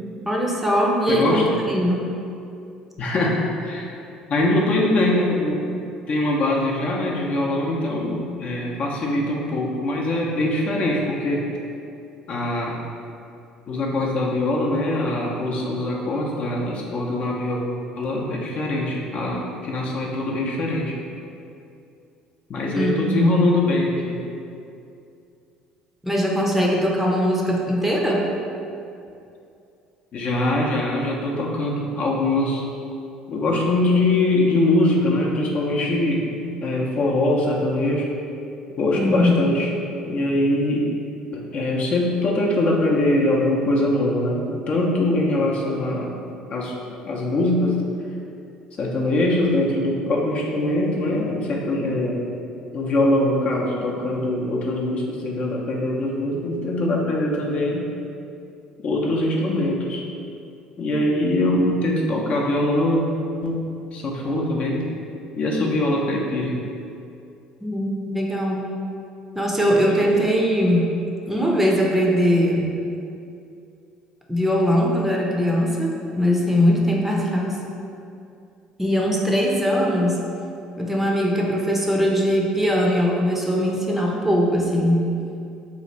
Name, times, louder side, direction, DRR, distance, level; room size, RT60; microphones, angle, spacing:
voice 1, 0.3-2.1 22.7-23.4 26.0-28.3 38.9-39.4 67.6-68.7 69.4-70.9 71.3-72.7 74.3-77.6 78.8-80.2 80.8-85.1, equal, 10° right, -2 dB, 0.6 m, -21 dB
voice 2, 1.1-1.6 3.0-3.9 4.3-5.6 6.1-11.5 12.3-12.8 13.7-17.6 18.0-20.9 22.5-24.2 30.1-32.6 33.3-36.3 36.6-38.1 38.8-39.7 40.1-40.9 41.3-46.1 46.5-46.7 47.0-47.8 48.8-52.2 52.7-57.9 58.8-60.0 60.8-63.1 63.4-63.6 63.9-64.9 65.4-66.6 69.8-70.0, left 1 dB, 50° left, -2 dB, 0.6 m, -22 dB
2.9 x 2.5 x 4.2 m, 2.6 s
hypercardioid pair, 60°, 3 cm